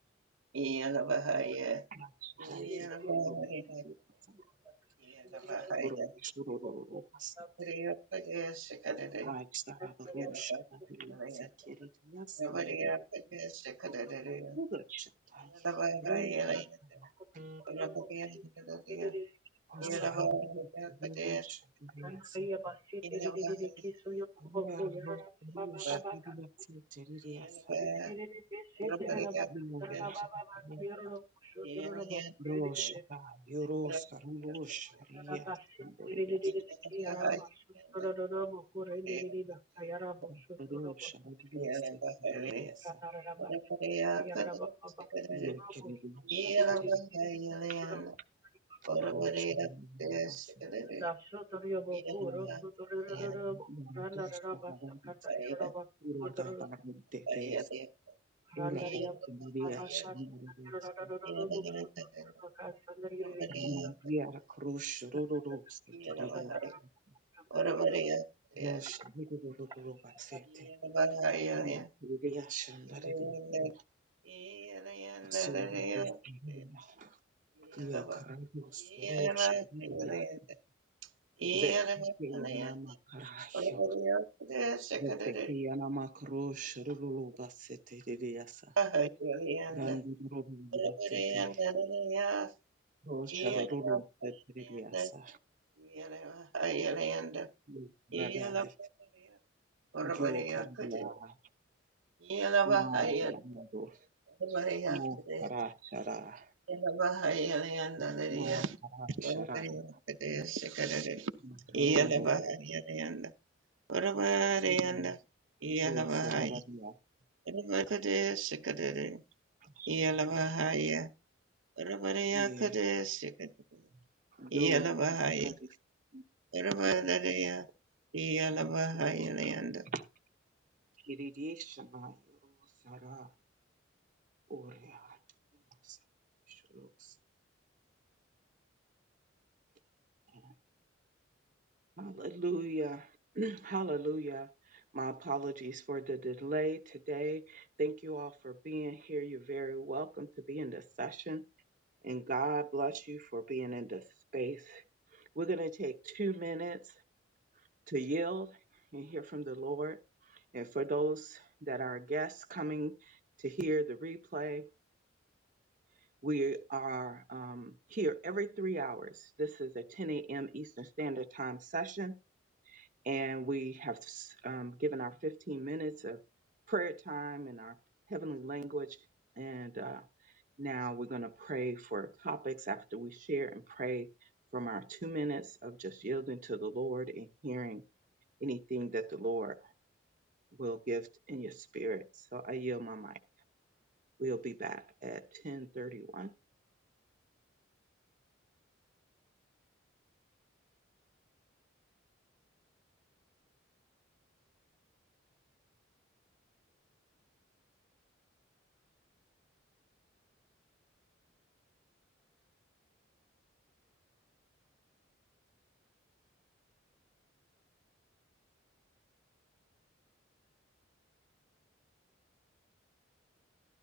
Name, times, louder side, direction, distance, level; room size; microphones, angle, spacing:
voice 1, 0.5-1.8 2.4-3.8 5.1-6.1 7.6-9.3 10.2-10.6 11.1-11.5 12.4-14.6 15.5-16.6 17.7-19.1 19.8-21.5 23.0-23.7 25.8-26.0 27.3-28.1 28.8-29.5 29.9-30.0 31.6-32.3 32.8-32.9 33.8-34.0 37.0-37.4 37.8-38.1 39.1-39.3 41.6-42.8 43.4-44.7 45.1-45.6 46.3-48.1 48.9-49.7 50.0-51.1 51.9-52.2 52.5-52.6 53.1-53.4 54.8-54.9 55.3-55.7 57.3-57.9 58.8-59.1 59.9-60.0 61.3-62.3 63.2-63.9 66.0-66.7 67.5-68.2 68.6-69.0 70.5-71.9 73.0-73.7 74.3-76.2 76.5-76.6 77.6-78.2 78.9-80.4 81.4-82.7 83.5-85.5 88.8-90.0 90.7-92.5 93.3-94.0 94.9-95.1 95.8-97.5 98.1-98.9 99.9-101.1 102.2-103.3 104.4-105.0 105.3-105.5 106.7-108.7 109.2-109.8 110.1-111.3 111.7-113.3 113.9-115.2 115.6-116.5 117.5-119.2 119.9-121.1 121.8-123.5 124.5-125.6 126.5-127.7 128.1-129.8, right 5 dB, 90° right, 0.8 m, -34 dB
voice 2, 1.9-4.0 4.3-4.4 5.6-7.3 9.2-12.9 14.6-15.7 16.0-16.5 17.0-18.0 19.7-20.7 21.0-22.5 24.4-27.8 29.5-31.2 32.4-36.4 40.3-42.0 42.3-43.0 45.3-46.5 46.8-46.9 47.7-47.8 48.8-50.5 52.2-52.6 53.1-55.1 56.0-57.7 58.6-60.7 61.0-61.1 63.5-66.5 68.6-70.7 71.5-73.3 73.6-73.7 75.2-77.2 77.7-80.2 81.5-83.8 85.0-88.8 89.7-91.6 93.0-95.4 97.7-98.7 100.0-101.3 102.7-104.0 104.6-106.5 108.3-108.6 108.9-110.0 111.4-112.3 114.6-115.1 115.8-116.9 119.6-120.0 120.2-120.5 122.3-122.8 124.4-125.7 126.1-126.2 128.9-130.0 131.0-132.5 132.8-133.3 134.5-135.2 135.8-136.0 136.5-137.1 140.3-140.5 142.0-151.4 152.0-154.1 154.3-154.8 155.1-157.0 157.9-158.6 158.9-160.0 160.3-164.7 166.2-172.2 172.7-176.2 176.7-177.8 178.1-179.0 179.4-180.1 180.6-184.1 184.5-187.8 188.4-189.7 190.6-193.2 194.2-196.3, right 2 dB, 40° right, 0.9 m, -39 dB
voice 3, 17.8-18.1 19.0-19.3 19.8-20.3 22.0-24.3 24.5-25.3 25.6-26.2 28.1-29.4 29.8-31.2 31.6-32.2 35.3-35.6 36.1-36.5 36.9-37.4 37.9-40.6 40.8-40.9 42.8-43.5 44.2-44.9 45.6-45.7 47.8-48.0 48.9-49.0 51.0-53.7 54.0-54.7 55.5-55.8 56.4-56.7 58.5-59.1 59.6-60.1 60.7-61.6 62.4-63.5 66.3-66.4 67.7-68.0, right 1 dB, 20° right, 1.2 m, -40 dB
12.5 x 12.0 x 2.7 m
head